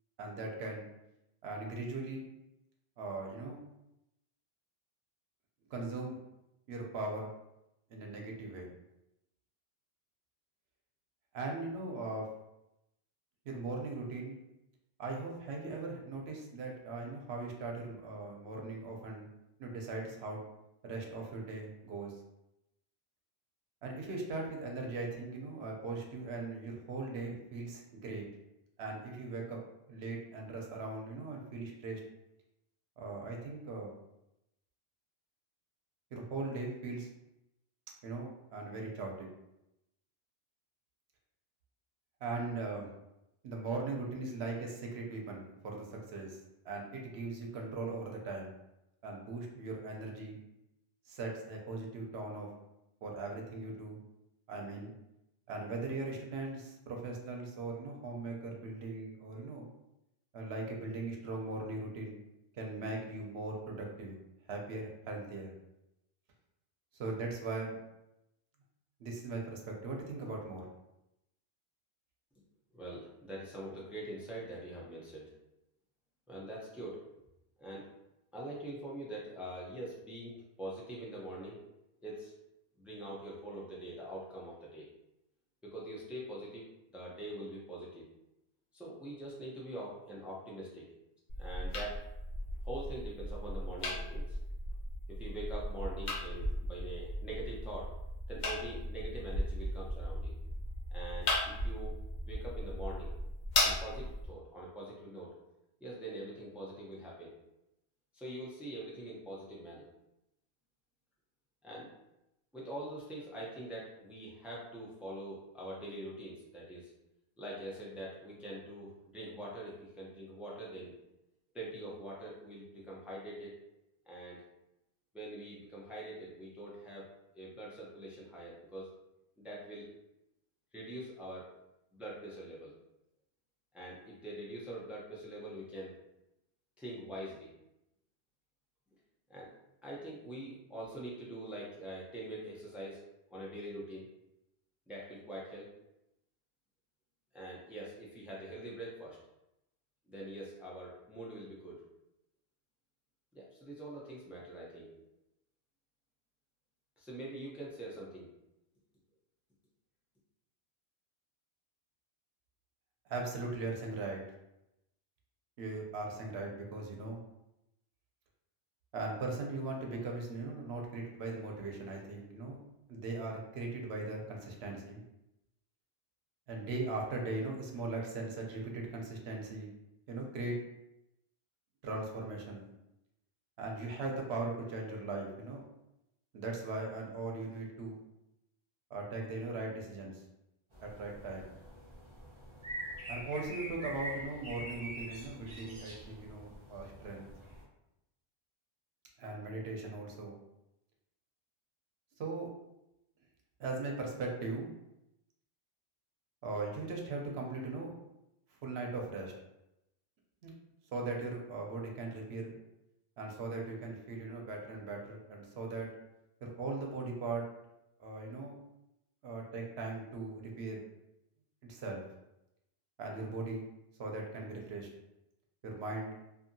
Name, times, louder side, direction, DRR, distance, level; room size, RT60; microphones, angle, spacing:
voice 1, 0.2-0.8 1.4-2.2 3.0-3.6 5.7-6.2 6.7-7.3 7.9-8.7 11.3-12.3 13.5-14.4 15.0-19.3 19.6-20.4 20.8-22.1 23.8-28.3 28.8-29.6 29.9-32.0 33.0-33.9 36.1-37.1 38.0-39.3 42.2-42.9 43.4-46.4 46.6-48.5 49.0-50.4 51.1-52.5 53.0-54.0 54.5-54.9 55.5-59.7 60.3-62.2 62.5-64.2 64.5-65.5 66.9-67.8 69.0-70.7 163.1-164.2 165.6-167.2 168.9-172.6 172.9-175.0 176.5-179.7 180.1-180.6 181.8-182.6 183.6-185.6 186.3-188.0 188.9-190.2 190.8-191.5 193.1-197.3 199.2-200.4 202.2-202.5 203.6-204.7 206.4-207.9 208.6-209.3 210.4-210.5 210.9-212.5 213.2-215.9 216.4-217.4 218.0-218.5 219.2-220.8 221.7-222.0 223.0-223.7 224.0-224.9 225.6-226.2, right 3 dB, 75° right, 0 dB, 0.9 m, -39 dB
voice 2, 72.7-75.3 76.3-77.0 77.6-77.9 78.3-81.6 82.0-82.3 82.8-84.9 85.6-86.6 86.9-88.1 88.7-90.9 91.4-92.0 92.6-94.4 95.2-97.9 98.3-100.4 100.9-101.9 102.3-103.1 103.6-105.3 105.8-107.3 108.1-109.9 111.6-111.9 112.5-116.9 117.4-120.9 121.5-123.5 124.1-124.4 125.1-127.1 127.3-128.9 129.4-129.9 130.7-131.5 131.9-132.7 133.7-136.0 136.8-137.5 139.3-139.5 139.8-143.0 143.3-144.1 144.9-145.7 147.3-149.2 150.1-151.8 153.3-154.9 157.0-158.3, right 1 dB, ahead, -5 dB, 0.4 m, -44 dB
sound 1, 91.3-104.3, left 1 dB, 55° left, 0.6 m, -37 dB
sound 2, 190.7-197.6, right 1 dB, 30° right, 0.7 m, -45 dB
2.7 x 2.6 x 2.6 m, 0.88 s
omnidirectional pair, 1.1 m